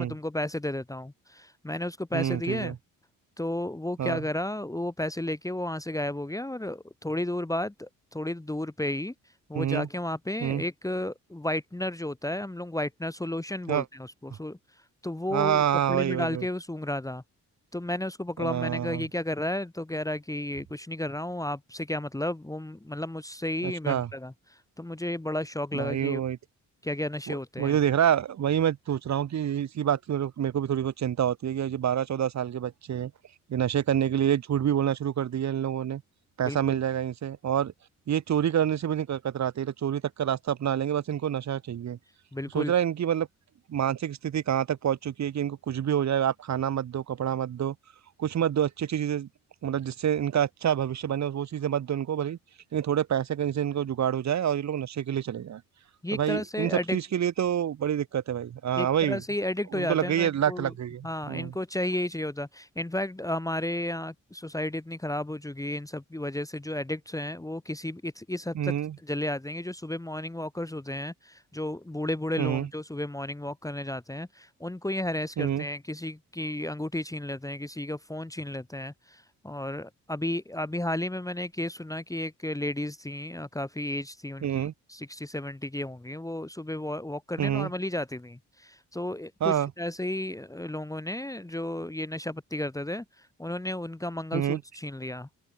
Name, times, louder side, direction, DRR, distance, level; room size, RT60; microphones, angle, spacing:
voice 1, 0.0-2.7 3.4-9.1 9.5-14.6 15.0-15.6 15.9-17.2 17.7-24.3 24.8-26.2 26.8-27.8 36.4-36.8 42.3-42.7 56.0-57.0 58.8-60.7 61.0-68.7 69.0-93.0 93.4-95.3, left 1 dB, 10° left, 1.3 m, -33 dB
voice 2, 2.1-2.7 4.0-4.2 9.5-9.9 10.4-10.6 13.7-13.8 15.3-16.4 18.4-19.1 23.6-24.1 25.7-26.4 27.3-33.1 33.5-36.0 36.4-37.7 38.1-42.0 42.5-43.3 43.7-47.7 48.2-49.3 49.6-52.4 52.7-55.6 56.1-59.2 59.7-61.5 68.5-69.0 72.4-72.7 75.4-75.7 84.4-84.7 87.4-87.7 89.4-89.7 94.3-94.6, right 9 dB, 50° right, 1.0 m, -27 dB
open air
supercardioid pair, 60°, 34 cm